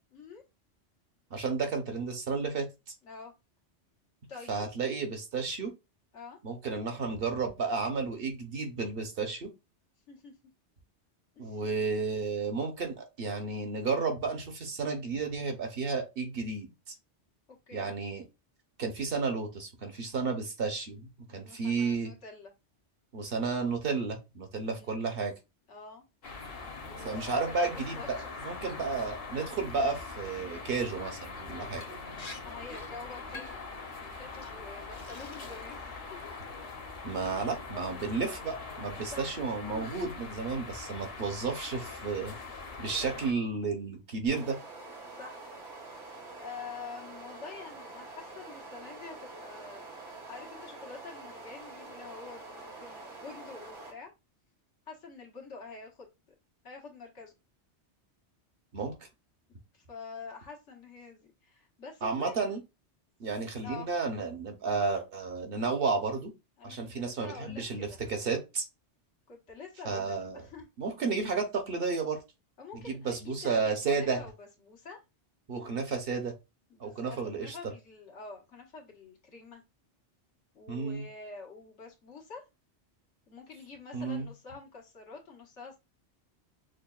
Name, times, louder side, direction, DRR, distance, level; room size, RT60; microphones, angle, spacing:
voice 1, 0.1-0.4 3.0-3.3 4.3-4.7 6.1-6.4 10.1-10.3 11.3-11.6 17.7-17.9 21.3-22.5 24.7-25.0 25.7-26.0 26.8-28.3 32.4-33.6 34.2-36.3 39.1-39.3 45.2-45.5 46.4-54.1 54.9-56.1 56.6-57.3 59.7-62.5 63.6-63.9 66.6-68.0 69.3-70.6 72.6-75.0 76.7-79.6 80.5-82.4 83.3-85.8, left 4 dB, 90° left, 0 dB, 1.5 m, -47 dB
voice 2, 1.3-2.9 4.5-5.7 6.4-9.5 11.4-17.0 17.7-18.2 18.8-22.1 23.1-25.3 27.0-31.8 37.0-42.3 42.8-44.6 58.7-58.9 62.0-62.6 63.2-66.3 66.6-68.6 69.8-70.4 70.8-72.2 72.9-74.2 75.5-76.3 76.8-77.5 80.7-81.0 83.9-84.3, right 4 dB, 55° right, 4 dB, 1.0 m, -32 dB
sound 1, 26.2-43.3, left 3 dB, 60° left, 1.1 m, -42 dB
Liquid, 31.8-31.9 32.2-32.4 32.7-32.9 33.3-33.7 34.3-34.5 34.9-35.8 36.2-36.6, left 2 dB, 35° left, 0.5 m, -47 dB
sound 2, 44.3-53.9, right 2 dB, 70° right, 1.6 m, -46 dB
6.3 x 2.2 x 2.3 m, 0.25 s
omnidirectional pair, 1.2 m